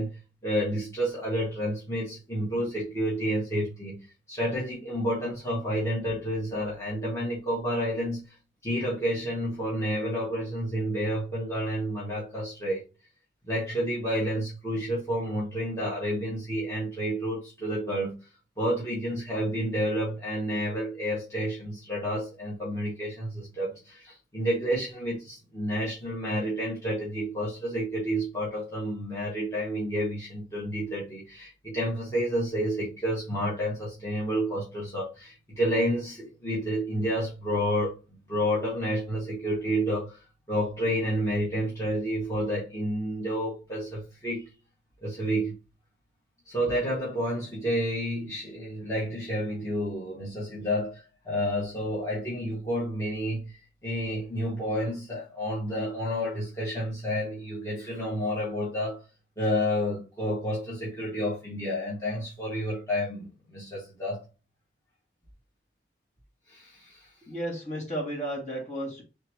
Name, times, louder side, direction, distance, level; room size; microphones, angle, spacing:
voice 1, 0.0-8.4 8.6-12.8 13.4-18.3 18.6-40.2 40.5-44.5 45.0-45.5 46.5-59.0 59.4-64.2 66.5-67.1, equal, 15° left, 1.2 m, -30 dB
voice 2, 67.2-69.0, right 1 dB, 40° left, 1.7 m, -33 dB
3.4 x 2.9 x 4.5 m
head